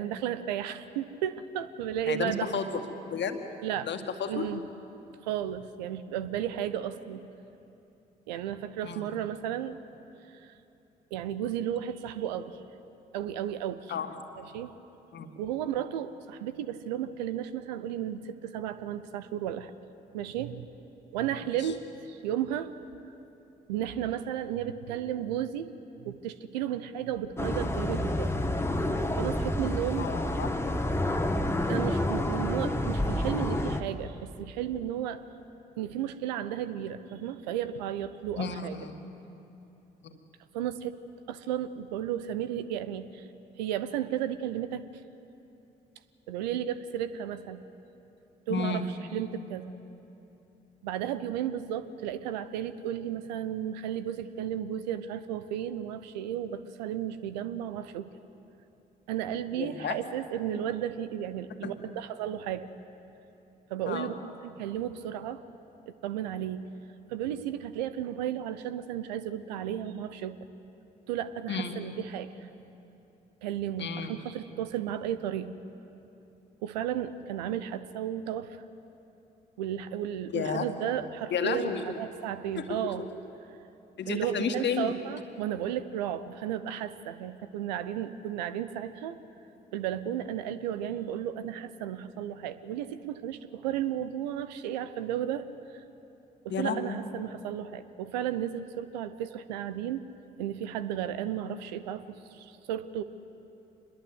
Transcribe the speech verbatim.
داخله ارتاح بلاقي يعني ده بقى مش ده حصل. تخاطر بجد؟ ده مش لا. تخاطر؟ امم خالص، يعني مش بيبقى في بالي حاجه اصلا. يعني انا فاكره في مره مم. مثلا، يعني جوزي له واحد صاحبه قوي قوي قوي قوي، اه. ماشي، مم. وهو مراته صاحبتي، بس لو ما اتكلمناش مثلا قولي من ست سبع تمن تسع شهور ولا حاجه، ماشي. وانا حلمت ماشي. يومها ان احنا مثلا ان هي بتكلم جوزي وبتشتكي له من حاجه وبتعيط جامد وكده. انا صحيت من النوم، انا مش هو مش في الحلم ان في حاجه، بس الحلم ان هو ان في مشكله عندها كبيره، فاهمه، فهي بتعيط له او حاجه. فانا صحيت اصلا بقول له سمير، يعني هي مثلا كذا دي كلمتك؟ بيقول لي إيه اللي جاب سيرتها مثلا؟ قلت له ما اعرفش، حلمت مم. بكذا. بعدها بيومين بالظبط لقيتها بعتالي تقول لي مثلا خلي جوزك يكلم جوزي، انا مش عارفه هو فين وما اعرفش ايه، وبتصل عليه مش بيجمع وما اعرفش ايه وكده. انا قلبي ياه. حاسس ان الواد ده فيه، يعني الواد ده حصل له حاجه. فبقول له اه. كلمه بسرعه اطمن عليه. فبيقول لي سيبك هتلاقيها في الموبايل، علشان مثلا مش عايز يرد عليها وما اعرفش ايه وكده. قلت له لا، انا حاسه ان في مم. حاجه، كلمه عشان خاطر مم. تتواصل معاه باي طريقه. وفعلا كان عامل حادثه وتوفى. والح... وال- والحادث ياه. ده يا حرفيا بعدها لهوي. بساعتين، اه انت ما اللي هو تحلميش كان تاني؟ توفى. وانا بقول لك رعب، فانا ببقى حاسه، يعني احنا كنا قاعدين كنا قاعدين ساعتها في البلكونه، انا قلبي وجعني، بقول له انا حاسه ان حصل له حاجه. بيقول لي يا ستي ما تقعديش تكبري الموضوع، ما اعرفش ايه، عارفه الجو ده. قلت له يا لا، انا حاسه ان لهوي. حصل له حاجه. وفعلا نزلت صورته على الفيس واحنا قاعدين، ان في حد غرقان ما اعرفش ايه، تعرفوا صورته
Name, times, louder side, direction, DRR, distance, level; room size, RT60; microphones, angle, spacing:
voice 1, 0.0-2.8 3.6-3.9 4.3-4.7 5.2-7.3 8.3-9.8 10.4-10.5 11.1-12.6 13.1-13.9 14.4-14.7 15.4-19.7 20.1-20.7 21.1-22.7 23.7-25.7 26.0-28.3 29.2-30.1 31.7-35.2 35.8-38.7 40.5-41.0 41.3-43.2 43.6-45.0 46.3-47.6 48.5-49.7 50.8-58.1 59.1-62.7 63.7-65.4 65.9-66.7 67.1-70.4 71.1-72.5 73.4-75.5 76.6-78.6 79.6-83.1 84.1-89.2 89.7-95.5 95.7-95.8 96.4-100.0 100.4-103.0, right 10 dB, 85° right, 13 dB, 0.8 m, -34 dB
voice 2, 2.1-2.7 3.1-3.4 3.9-4.5 8.8-9.1 13.9-14.1 15.1-15.3 21.4-21.7 30.0-30.5 38.4-38.9 40.0-40.2 48.5-48.9 59.5-60.0 61.6-61.7 63.9-64.1 71.5-71.8 73.8-74.1 80.3-80.7 81.3-81.8 82.6-82.7 84.0-84.9 96.5-97.0, left 5 dB, 55° left, 6 dB, 2.1 m, -32 dB
sound 1, 27.4-33.8, left 1 dB, 10° left, 1.7 m, -29 dB
25.5 x 21.5 x 8.1 m, 2.9 s
hypercardioid pair, 45°, 21 cm